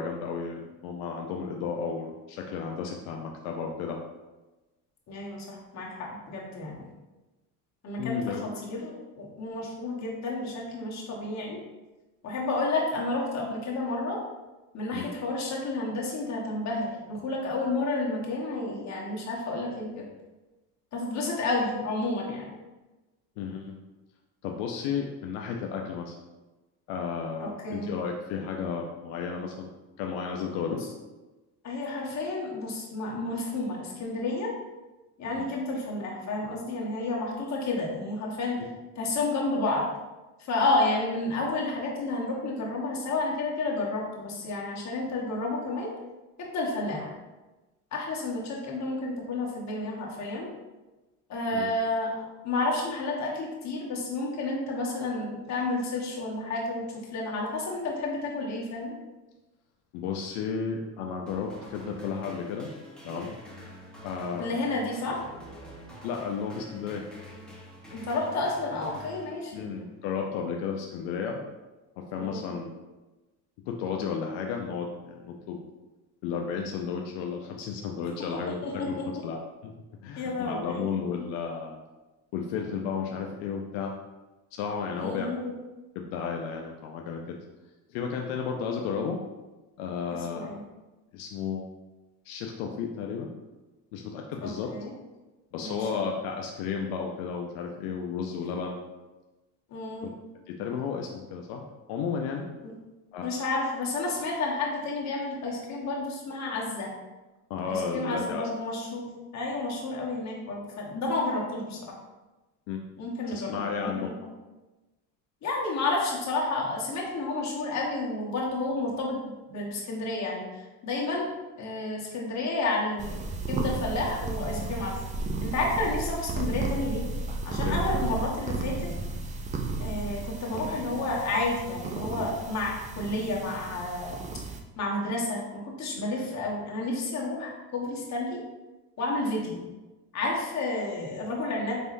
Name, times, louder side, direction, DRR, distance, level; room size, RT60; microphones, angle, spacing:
voice 1, 0.0-4.0 8.0-8.4 14.9-15.1 23.4-23.8 24.4-26.2 26.9-29.7 30.0-30.8 35.3-35.5 51.5-51.7 59.9-62.7 63.0-63.4 64.0-64.5 66.0-67.1 69.5-71.4 72.0-72.7 73.7-75.6 76.2-79.0 79.2-79.7 80.0-81.8 82.3-83.9 84.5-85.3 86.0-87.4 87.9-89.2 89.8-90.5 91.1-91.7 92.2-93.3 93.9-94.7 95.5-98.8 100.0-100.1 100.5-101.6 101.9-102.5 103.1-103.4 107.5-108.5 112.7-112.8 113.3-114.1 127.6-127.8 136.0-136.1, left 6 dB, 80° left, 1 dB, 0.6 m, -33 dB
voice 2, 5.1-6.9 7.8-11.6 12.2-14.2 14.7-20.1 20.9-22.5 27.4-27.9 31.6-34.5 35.2-38.6 38.9-39.9 40.4-45.9 46.4-47.1 47.9-50.5 51.3-56.8 57.1-58.9 64.4-65.2 67.9-69.7 72.1-72.5 78.6-79.2 80.2-80.8 84.9-85.5 90.3-90.6 94.4-94.9 95.6-96.0 99.7-100.1 102.6-102.7 103.2-106.9 107.6-109.1 109.3-112.0 113.0-114.1 115.4-121.3 121.6-125.0 125.4-127.0 127.4-128.9 129.8-134.2 134.8-138.4 139.0-139.6 140.1-141.8, left 2 dB, 40° left, -2 dB, 1.2 m, -31 dB
sound 1, 61.3-69.8, equal, ahead, 1.0 m, -47 dB
sound 2, 123.0-134.6, right 3 dB, 20° right, 0.3 m, -33 dB
4.2 x 3.5 x 2.6 m, 1.1 s
supercardioid pair, 110°, 41 cm